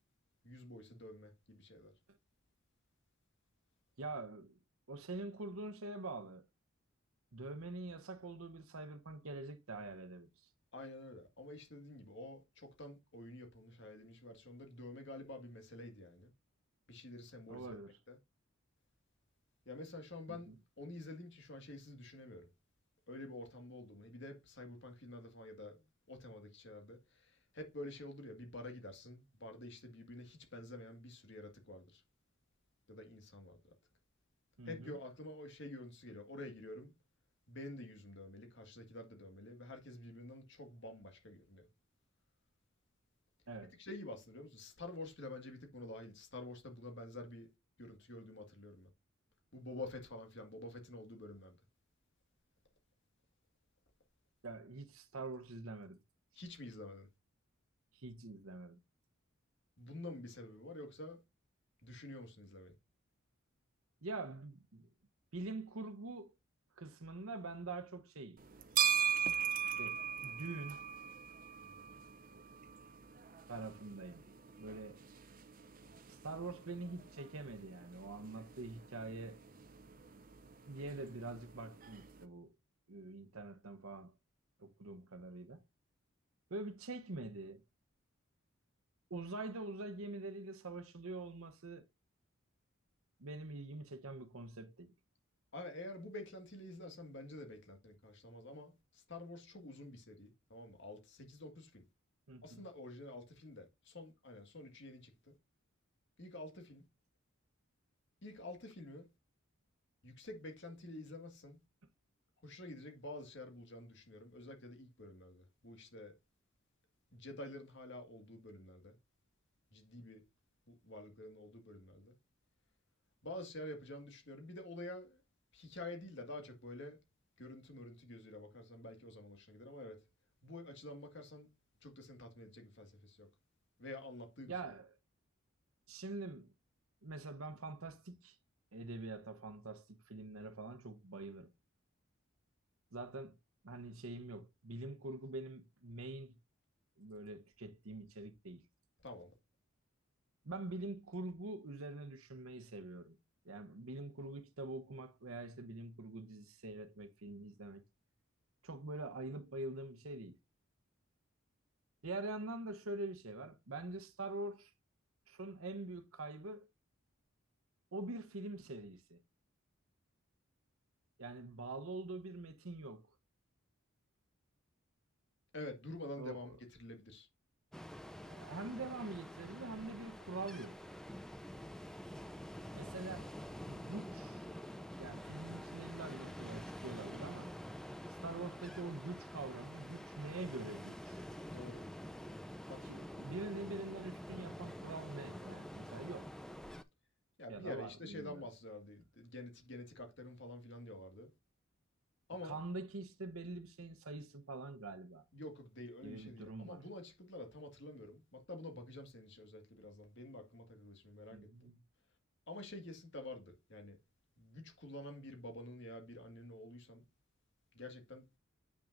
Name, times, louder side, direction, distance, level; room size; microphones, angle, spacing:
voice 1, 0.4-1.9 10.7-16.3 16.9-17.7 18.1-18.2 19.7-22.5 23.1-32.0 32.9-33.6 34.7-36.9 37.5-41.7 43.8-47.5 47.8-48.9 49.5-51.6 56.3-57.1 59.8-61.2 61.8-62.7 95.5-101.8 102.4-105.3 106.2-106.9 108.2-109.1 110.0-111.6 112.4-116.1 117.1-118.9 119.7-120.2 120.7-122.2 123.2-125.2 125.5-127.0 127.4-130.0 130.4-131.5 131.8-133.3 133.8-134.6 149.0-149.4 175.5-177.3 191.5-191.8 192.7-192.9 197.4-201.3 202.3-202.6 205.3-211.7 212.5-214.0 214.4-217.0 217.7-218.3, left 1 dB, 55° left, 1.9 m, -49 dB
voice 2, 4.0-4.6 4.9-6.5 7.3-10.3 17.5-18.0 20.3-20.5 34.6-35.0 43.5-43.8 54.4-56.0 58.0-58.8 64.0-64.9 65.3-66.3 66.8-68.4 69.8-70.8 72.3-72.5 73.5-74.2 74.6-75.0 76.1-79.4 80.7-82.5 82.9-84.1 84.6-85.6 86.5-87.6 89.1-91.9 93.2-94.9 102.3-102.7 134.5-134.9 135.9-136.5 137.0-138.3 138.7-141.5 142.9-143.3 143.6-146.4 147.0-148.6 150.4-153.2 153.4-157.8 158.6-160.4 162.0-164.7 165.3-166.7 167.9-169.2 171.2-173.1 176.2-176.4 178.2-180.8 182.7-183.3 183.6-184.4 185.0-187.5 188.2-191.2 192.9-196.3 197.5-198.4 202.4-205.2 206.0-206.8 211.3-211.8, right 2 dB, 80° right, 1.0 m, -45 dB
sound 1, 68.4-82.2, right 8 dB, 40° right, 0.6 m, -40 dB
Ocean, 177.7-196.8, equal, 5° left, 0.5 m, -48 dB
8.5 x 6.1 x 2.6 m
head